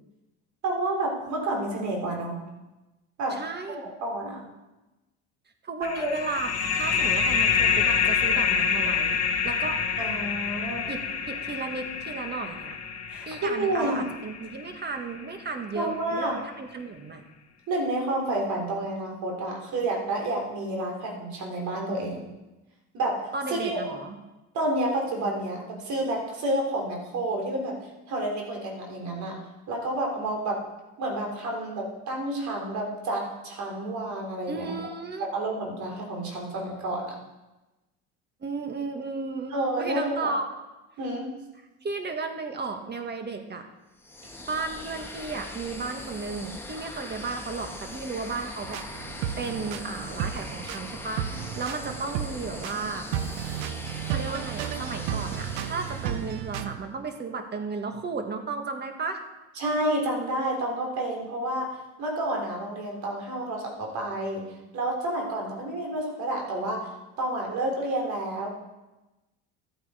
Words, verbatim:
แต่ว่าแบบเมื่อก่อนมีเสน่ห์กว่าเนาะแบบใช่ก่อนอะทุกวันนี้เวลาถ้าสมมติว่าไปเมโทรปุ๊บอะจะซื้อแบบนั้นมาไว้แล้วก็เออหยิบหยิบทีละนิดทีละหน่อยอะอีกอย่างหนึ่งเราอาจจะเป็นคนที่ไม่ทานไม่ทานเยอะเพราะว่าเรื่องถ้าเป็นขนมอะหนึ่งในความใฝ่ฝันตอนในอนาคตอะคืออยากได้อยากมีร้านขายของชำในบ้านตัวเองแบบตอนซื้อเด็กๆอะเหรอตอนเนี้ยปัจจุบันเนี้ยแบบซื้อแม็กซื้อของแมคโครที่เป็นแบบแถวเล็กๆเหมือนกันอะอย่างนั้นอะแล้วก็แบบมองแบบเหมือนแบบทำแบบตั้งชั้นแบบจัดชั้นวางอะไรออืย่างเงี้ยแบบอารมณ์เหมือนร้านขายของชำสมัยก่อนอะมอืมอืมอืมเออเฮ้ยน้องตอ ใช่ไหมหืมพี่นึกอันหนึ่งออกในวัยเด็กอ่ะบ้านเพื่อนพี่อ่ะมีบ้านคนหนึ่งพี่ไม่เคยไปบ้านเขาหรอกแต่พี่รู้ว่าบ้านเขาแบบเป็นอ่าร้านขายของชำใช่ปะแล้วมันจะต้องมีแบบว่าเขาเรียกว่าไงอะสมัยก่อนอ่ะถ้าจะเติมเงินโทรศัพท์มันต้องไปซื้อบัตรเติมเงินแล้วขูดน้องตองจำได้ปะใช่จำได้ตองก็เป็นเพราะว่าเมื่อก่อนอะโรงเรียนตองห้ามเอาโทรศัพท์เข้าไปแล้วสมัยก่อนตองก็ไม่มีโทรศัพท์ก็แหละแต่ว่าตองอะเลิกเรียนแล้ว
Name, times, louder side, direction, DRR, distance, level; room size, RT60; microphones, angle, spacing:
voice 1, 0.6-2.4 3.2-3.4 3.7-4.4 5.8-6.1 10.0-10.9 13.1-14.0 15.8-16.4 17.7-22.3 22.9-23.2 23.5-24.0 24.5-27.7 28.1-29.4 29.7-30.6 31.0-34.7 35.2-37.2 39.5-40.3 41.0-41.3 59.6-61.7 62.0-64.4 64.7-66.9 67.2-68.5, right 1 dB, 60° right, 0 dB, 3.7 m, -29 dB
voice 2, 3.3-3.8 5.6-9.8 10.9-12.8 13.3-17.2 23.3-24.2 34.5-35.3 38.4-40.5 41.8-43.7 44.5-51.2 51.5-53.1 54.0-59.2, right 4 dB, 30° right, 5 dB, 1.8 m, -34 dB
sound 1, 5.8-15.1, left 6 dB, 50° left, 1.4 m, -27 dB
sound 2, 44.0-56.7, left 2 dB, 5° left, 1.5 m, -41 dB
sound 3, 48.6-56.8, right 9 dB, 80° right, 0.8 m, -34 dB
13.5 x 8.6 x 5.0 m, 1.1 s
supercardioid pair, 90°, 33 cm